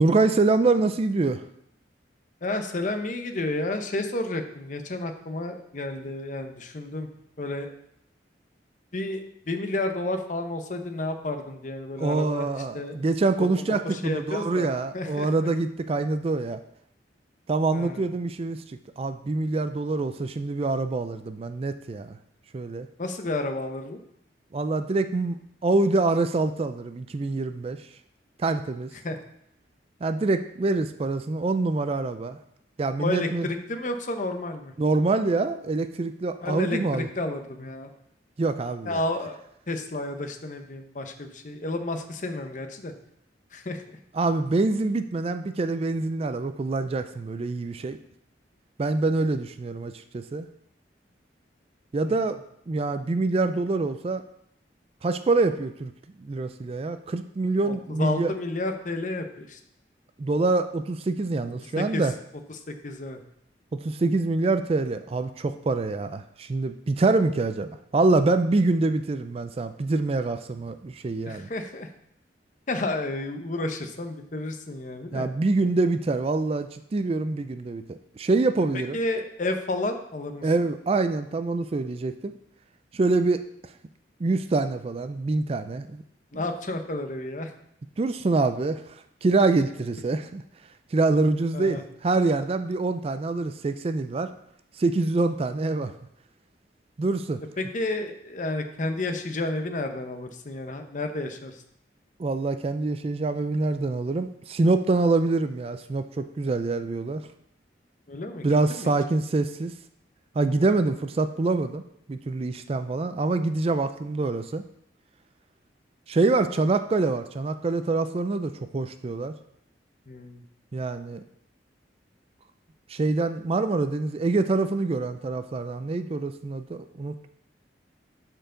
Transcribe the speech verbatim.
Nurkay selamlar, nasıl gidiyor? Ya selam iyi gidiyor ya. Şey soracaktım. Geçen aklıma geldi. Yani düşündüm. Böyle bir, bir milyar dolar falan olsaydı ne yapardın diye böyle O arada işte geçen topa topa konuşacaktık şey bunu, yapıyoruz doğru da. ya. O arada gitti kaynadı o ya. Tam Ha. anlatıyordum, işimiz çıktı. Abi bir milyar dolar olsa şimdi bir araba alırdım ben, net ya. Şöyle. Nasıl bir araba alırdın? Vallahi direkt Audi R S altı alırım iki bin yirmi beş. Tertemiz. Ya direkt veririz parasını, on numara araba. Ya O millet mi? elektrikli mi yoksa normal mi? Normal ya. Elektrikli Ben Audi mi al? elektrikli alırdım ya. Yok abi Ya ya. al- Tesla ya da işte ne bileyim başka bir şey. Elon Musk'ı sevmiyorum gerçi de. Abi benzin bitmeden bir kere benzinli araba kullanacaksın, böyle iyi bir şey. Ben ben öyle düşünüyorum açıkçası. Ya da ya bir milyar dolar olsa kaç para yapıyor Türk lirasıyla ya? kırk milyon otuz altı milyar milyar T L yapıyor işte. dolar, otuz sekiz yalnız şu anda. otuz sekiz otuz sekiz evet. otuz sekiz milyar T L. Abi çok para ya. Şimdi biter mi ki acaba? Valla ben bir günde bitiririm, ben sana. Bitirmeye kalksam o şey yani. Ya e, uğraşırsan bitirirsin yani de. Ya bir günde biter. Valla ciddi diyorum, bir günde biter. Şey Peki yapabilirim. ev falan alır mısın? Ev, aynen tam onu söyleyecektim. Şöyle bir yüz tane falan, bin tane. Ne yapacaksın o kadar evi ya? Dursun abi. Kira getirirse. Kiralar ucuz değil. Ha. Her yerden bir on tane alırız. seksen il var. sekiz yüz on tane ev var. Dursun. E peki yani kendi yaşayacağın evi nereden alırsın yani? Nerede yaşarsın? Vallahi kendi yaşayacağım evi nereden alırım? Sinop'tan alabilirim ya. Sinop çok güzel yer diyorlar. Öyle mi? Biraz Gittin mi hiç? sakin, sessiz. Ha, gidemedim, fırsat bulamadım. Bir türlü işten falan. Ama gideceğim, aklımda orası. Şey var, Çanakkale var. Çanakkale taraflarına da çok hoş diyorlar. Hmm. Yani şeyden Marmara Denizi, Ege tarafını gören taraflardan. Neydi orasının adı? Unut.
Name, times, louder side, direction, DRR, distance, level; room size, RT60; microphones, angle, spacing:
voice 1, 0.0-1.4 12.0-16.6 17.5-22.2 22.5-22.9 24.5-27.8 28.4-28.9 30.0-32.4 32.8-33.5 34.8-37.1 38.4-39.0 44.2-48.0 48.8-50.5 51.9-52.4 52.7-54.2 55.0-55.9 56.2-58.3 60.2-62.1 63.7-71.5 75.1-79.0 80.4-82.3 82.9-83.4 84.2-86.0 88.0-88.9 89.2-90.4 90.9-91.8 92.0-94.3 94.8-95.9 97.0-97.4 102.2-107.2 108.4-109.7 110.4-111.8 112.1-114.6 116.1-119.3 120.7-121.2 122.9-127.3, right 3 dB, 35° right, 10 dB, 0.4 m, -25 dB
voice 2, 2.4-7.1 7.4-7.7 8.9-13.0 13.4-14.7 14.9-15.3 17.7-18.1 23.0-24.0 28.9-29.2 33.0-34.7 36.4-37.9 38.9-42.9 43.5-44.0 52.1-52.2 57.6-59.6 61.8-62.1 62.5-63.2 71.3-71.9 72.7-75.3 78.7-80.5 86.3-87.5 91.5-91.8 97.6-101.6 108.1-108.9 120.1-120.4, left 2 dB, 45° left, 7 dB, 0.8 m, -31 dB
12.0 x 4.6 x 3.8 m, 0.73 s
head